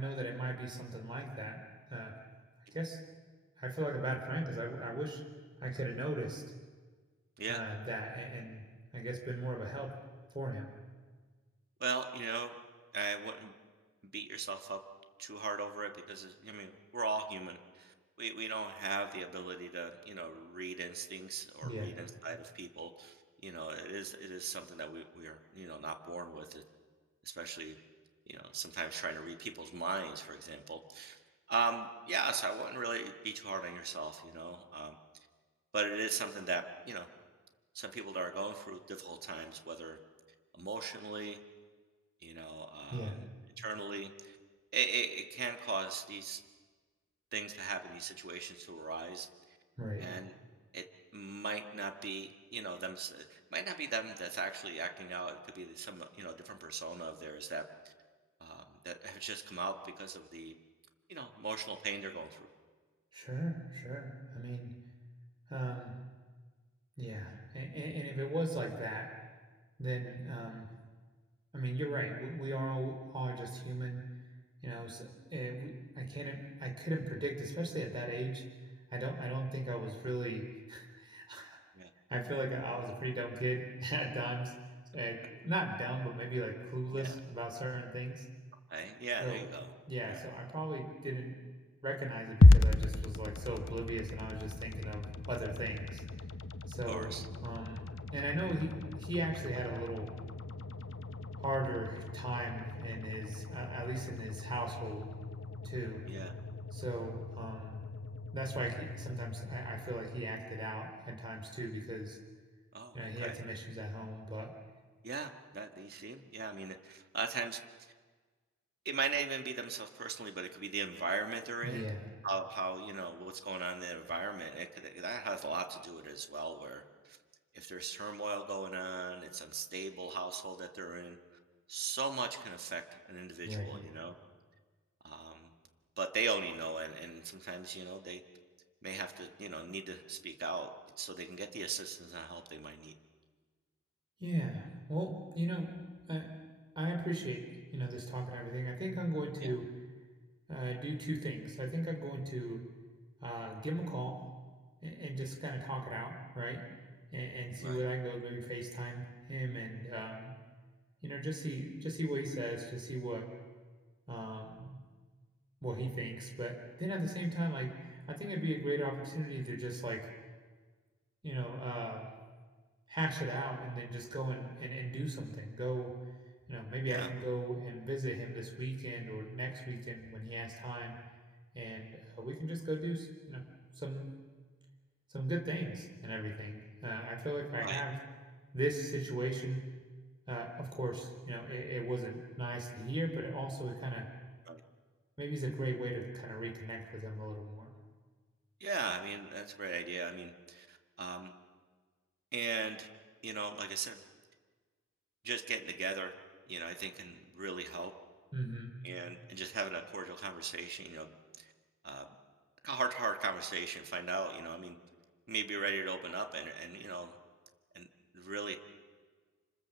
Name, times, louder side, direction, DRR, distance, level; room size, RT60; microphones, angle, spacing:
voice 1, 0.0-1.6 1.9-2.1 2.7-3.0 3.6-5.2 5.6-6.4 7.5-8.6 8.9-10.0 10.3-10.7 21.6-21.9 42.9-43.2 49.8-50.1 63.1-64.7 65.5-65.9 67.0-69.1 69.8-70.7 71.5-74.1 74.6-78.4 78.9-81.6 82.1-84.5 84.9-88.3 89.2-89.5 89.9-91.4 91.8-96.0 96.7-97.1 97.4-97.9 98.1-100.1 101.4-105.1 105.6-106.0 106.7-107.8 108.3-112.2 112.9-114.5 121.6-122.1 133.4-133.7 144.2-145.7 146.1-146.3 146.8-147.4 147.7-149.7 150.5-152.6 153.2-154.3 154.8-156.6 157.1-160.4 161.0-163.3 164.1-164.8 165.6-170.1 171.2-172.1 172.9-175.9 176.5-180.9 181.5-183.4 183.8-184.1 185.1-188.0 188.5-189.7 190.3-194.1 195.2-197.7 208.3-208.8, right 1 dB, 25° right, 3 dB, 4.5 m, -38 dB
voice 2, 11.8-12.5 12.9-13.5 14.1-14.8 15.2-23.2 23.4-26.6 27.2-27.8 28.3-31.2 31.5-35.0 35.7-37.1 37.8-40.0 40.5-41.4 42.2-43.2 43.6-44.4 44.7-46.4 47.3-49.3 50.0-50.3 50.7-50.8 51.1-57.9 58.4-60.5 61.1-62.5 81.7-81.9 86.9-87.2 88.7-89.7 90.0-90.2 96.9-97.3 106.1-106.4 112.7-113.4 115.0-117.6 118.9-121.9 122.2-127.2 127.5-131.2 131.7-132.8 133.1-134.2 135.0-135.5 136.0-138.2 138.8-140.7 141.0-142.9 149.4-149.5 157.6-157.8 176.9-177.1 187.6-187.8 194.5-194.6 198.6-201.3 202.3-202.9 203.2-204.0 205.2-206.1 206.5-207.9 208.8-211.5 211.8-212.1 212.6-214.8 215.3-217.2 217.7-217.9 218.1-218.6, right 4 dB, 50° right, 6 dB, 1.8 m, -39 dB
sound 1, 92.4-110.6, left 2 dB, 90° left, 0.9 m, -33 dB
29.5 x 26.5 x 7.6 m, 1.4 s
head